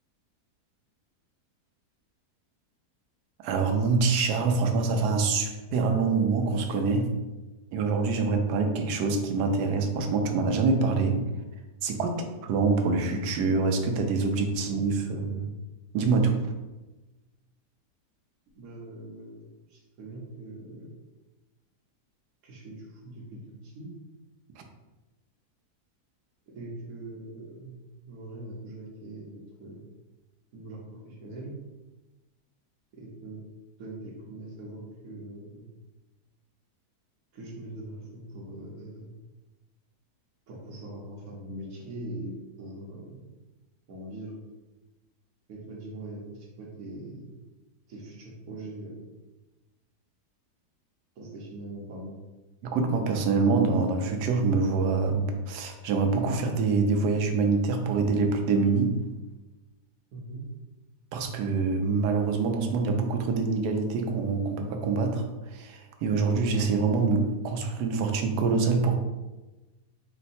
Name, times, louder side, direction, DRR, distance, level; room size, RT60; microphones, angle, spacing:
voice 1, 3.4-7.1 7.7-11.2 11.8-15.5 15.9-16.4 52.6-59.0 61.1-69.0, right 4 dB, 85° right, 4 dB, 1.2 m, -25 dB
voice 2, 18.6-20.9 22.4-23.9 26.5-27.8 28.1-29.8 30.5-31.5 32.9-33.4 33.8-35.7 37.3-39.1 40.5-43.3 43.9-44.3 45.5-47.2 47.9-49.0 51.2-52.2 60.1-60.4, right 1 dB, 65° right, -4 dB, 1.2 m, -42 dB
4.6 x 2.2 x 4.1 m, 1.1 s
omnidirectional pair, 1.7 m